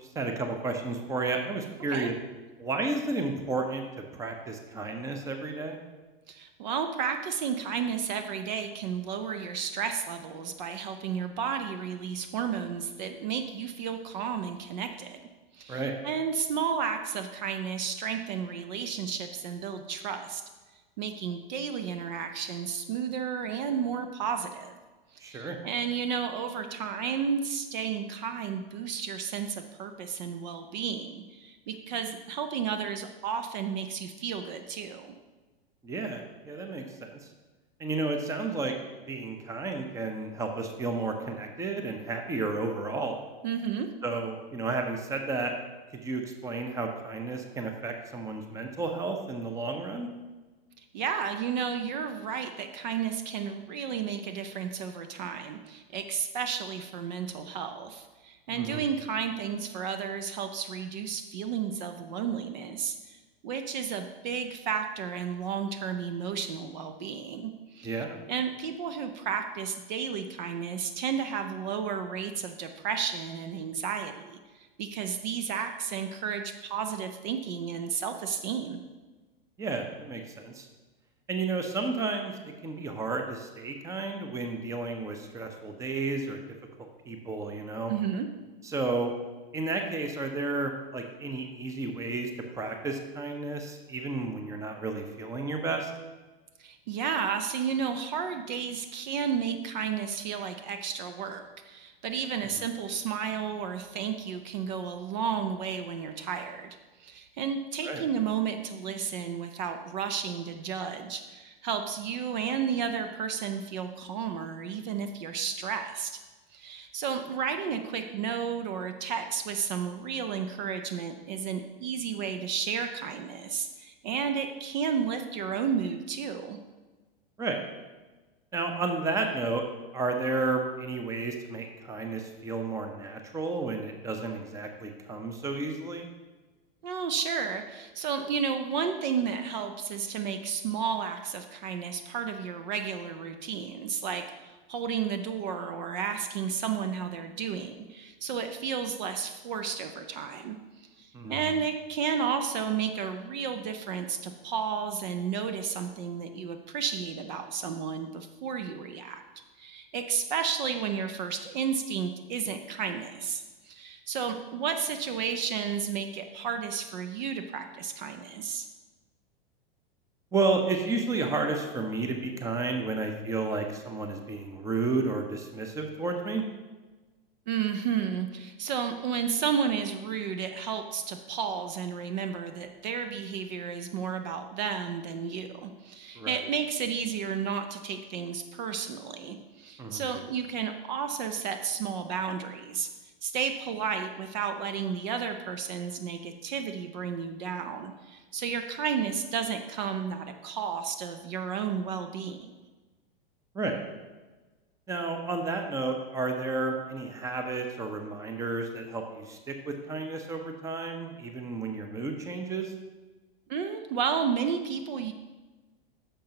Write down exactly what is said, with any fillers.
Just had a couple questions for you. I was Okay. curious, why is it important to practice kindness every day? Well, practicing kindness every day can lower your stress levels by helping your body release hormones that make you feel calm and connected. Right. And small acts of kindness strengthen relationships and build trust, making daily interactions smoother and more positive. Sure. And you know, over time, staying kind boosts your sense of purpose and well being because helping others often makes you feel good too. Yeah, yeah, that makes sense. And you know, it sounds like being kind can help us feel more connected and happier overall. hmm So, you know, having said that, could you explain how kindness can affect someone's mental health in the long run? Yeah, you know, you're right that kindness can really make a difference over time, especially for mental health. And doing Hmm. kind things for others helps reduce feelings of loneliness, which is a big factor in long term emotional well being. Yeah. And people who practice daily kindness tend to have lower rates of depression and anxiety because these acts encourage positive thinking and self esteem. Yeah, that makes sense. And you know, sometimes it can be hard to stay kind when dealing with stressful days or difficult people, you know? So, in that case, are there like any easy ways to practice kindness even when you're not really feeling your best? Yeah, so you know, hard days can make kindness feel like extra work, but even a Mhm. simple smile or thank you can go a long way when you're tired. And Right. taking a moment to listen without rushing to judge helps you and the other person feel calmer, even if you're stressed. So, writing a quick note or a text with some real encouragement is an easy way to share kindness, and it can lift your own mood too. Right. Now, on that note, are there any ways to make kindness feel more natural when it doesn't exactly come so easily? Oh, sure. So, you know, one thing that helps is to make small acts of kindness part of your regular routines, like holding the door or asking someone how they're doing, so it feels less forced over time. And Hmm. it can also make a real difference to pause and notice something that you appreciate about someone before you react, especially when your first instinct isn't kindness. So, what situations make it hardest for you to practice kindness? Well, it's usually hardest for me to be kind when I feel like someone is being rude or dismissive towards me. Hmm. So, when someone is rude, it helps to pause and remember that their behavior is more about them than you. It Right. makes it easier not to take things personally. So, Hmm. you can also set small boundaries. Stay polite without letting the other person's negativity bring you down. So, your kindness doesn't come at a cost of your own well being. Right. Now, on that note, are there any habits or reminders that help you stick with kindness over time, even when your mood changes? Mm, well, many people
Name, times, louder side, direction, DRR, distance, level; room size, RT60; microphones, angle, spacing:
voice 1, 0.1-2.1 2.6-5.8 15.7-16.0 25.2-25.6 35.8-37.3 37.8-38.7 39.1-43.2 44.0-45.5 45.9-50.1 58.5-58.8 67.8-68.2 79.6-80.7 81.3-82.3 82.6-86.4 86.8-87.9 88.6-89.1 89.5-95.9 107.8-108.0 127.4-127.6 128.5-129.6 129.9-136.1 151.1-151.6 170.3-176.4 186.2-186.4 189.8-190.1 203.5-203.8 204.9-212.7, right 3 dB, 10° right, 5 dB, 0.7 m, -32 dB
voice 2, 6.3-15.2 15.5-20.4 21.0-24.8 25.2-35.1 43.4-43.9 50.9-78.8 87.9-88.3 96.6-116.2 116.5-126.6 136.8-159.2 159.6-168.7 177.5-192.9 193.2-202.5 213.5-215.1, right 7 dB, 50° right, 8 dB, 0.6 m, -32 dB
10.0 x 6.7 x 2.9 m, 1.2 s
figure-of-eight pair, 100°, 29 cm